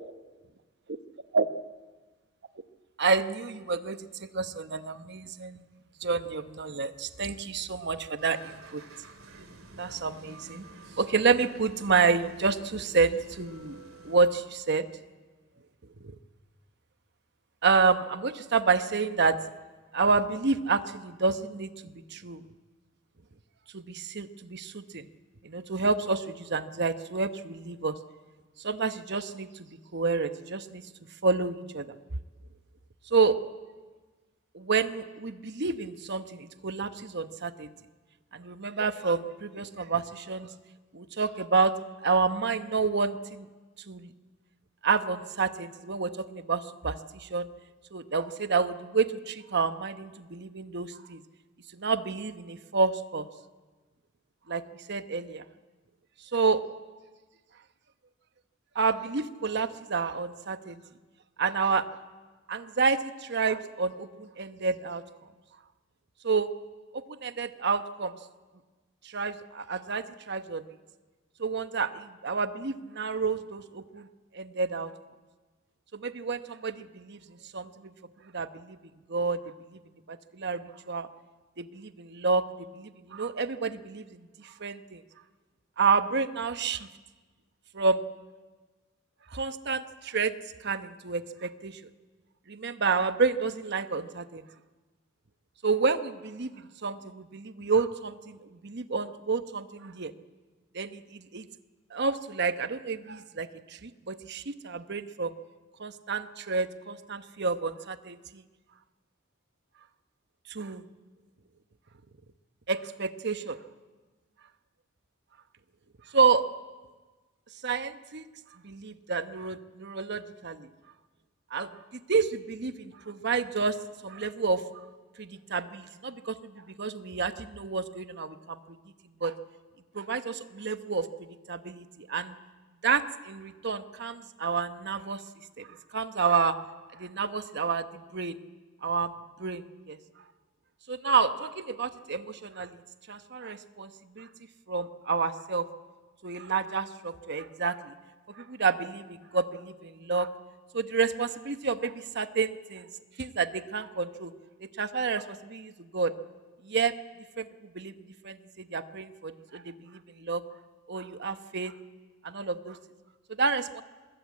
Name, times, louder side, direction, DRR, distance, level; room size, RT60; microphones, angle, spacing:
voice 1, 3.0-5.6 6.0-8.8 9.8-10.6 11.0-13.8 14.0-14.8 17.6-19.4 19.9-22.4 23.7-25.1 25.4-28.0 28.6-30.8 31.2-31.9 33.1-33.4 34.5-37.7 38.3-40.5 40.9-41.7 42.0-43.5 43.9-44.1 44.8-47.5 47.9-51.2 51.7-53.3 54.5-54.6 54.9-55.4 56.3-56.6 58.7-60.8 61.4-61.9 62.5-65.0 66.2-66.5 66.9-68.2 69.1-70.6 71.4-74.1 74.3-74.9 75.9-77.2 77.5-77.9 78.3-78.8 79.1-79.4 80.1-81.1 81.6-84.0 84.4-85.0 85.8-86.9 87.7-88.0 89.3-90.4 90.6-91.8 92.5-94.4 95.6-96.5 96.8-98.4 98.6-100.1 100.7-101.5 101.9-105.3 105.8-108.4 110.5-110.8 112.7-113.6 116.1-116.5 117.6-118.2 118.6-120.7 121.5-121.7 122.1-123.8 124.0-124.6 125.2-128.6 129.2-129.3 129.9-131.1 131.5-132.3 132.8-135.2 135.6-135.7 135.9-136.6 136.9-138.4 138.8-139.1 139.4-140.0 140.9-142.8 143.1-143.9 144.2-144.3 144.7-145.6 146.2-147.9 148.3-150.3 150.7-152.9 153.2-154.3 154.6-156.1 156.6-156.9 157.4-157.5 157.7-157.9 158.2-160.4 160.9-161.7 162.2-162.8 163.3-163.8, right 4 dB, 55° right, 11 dB, 1.0 m, -29 dB
sound 1, 8.2-14.3, right 2 dB, 85° right, 2.9 m, -50 dB
23.5 x 21.0 x 8.6 m, 1.3 s
head